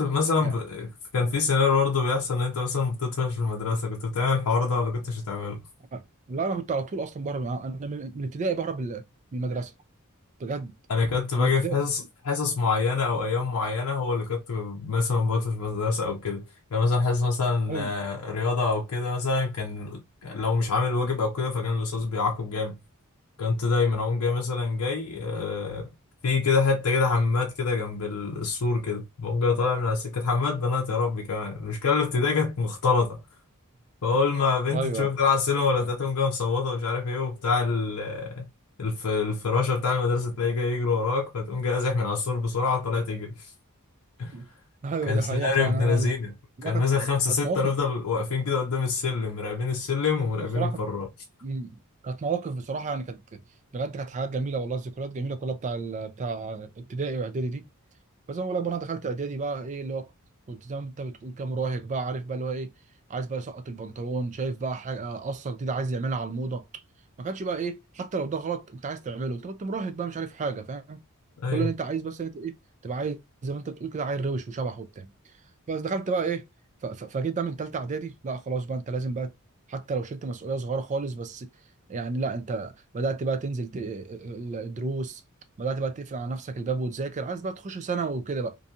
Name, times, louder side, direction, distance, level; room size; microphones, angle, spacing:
voice 1, 0.0-5.6 10.9-16.4 16.7-22.8 23.4-25.9 26.2-33.2 34.0-38.5 38.8-43.5 44.2-44.4 45.1-46.3 46.6-51.1 71.4-71.7, left 4 dB, 80° left, 0.6 m, -26 dB
voice 2, 6.3-9.0 9.3-9.7 10.4-10.7 11.4-11.8 15.1-15.2 17.7-17.9 34.7-35.1 35.8-35.9 44.3-44.5 44.8-46.1 46.6-46.8 47.3-47.7 50.4-50.8 51.4-51.8 52.0-53.4 53.7-57.6 58.3-60.1 60.5-62.7 63.1-66.6 67.2-71.0 71.5-72.5 72.8-75.1 75.7-76.4 76.8-79.3 79.7-81.5 81.9-85.2 85.6-88.5, right 4 dB, 35° right, 0.4 m, -31 dB
2.6 x 2.3 x 2.6 m
head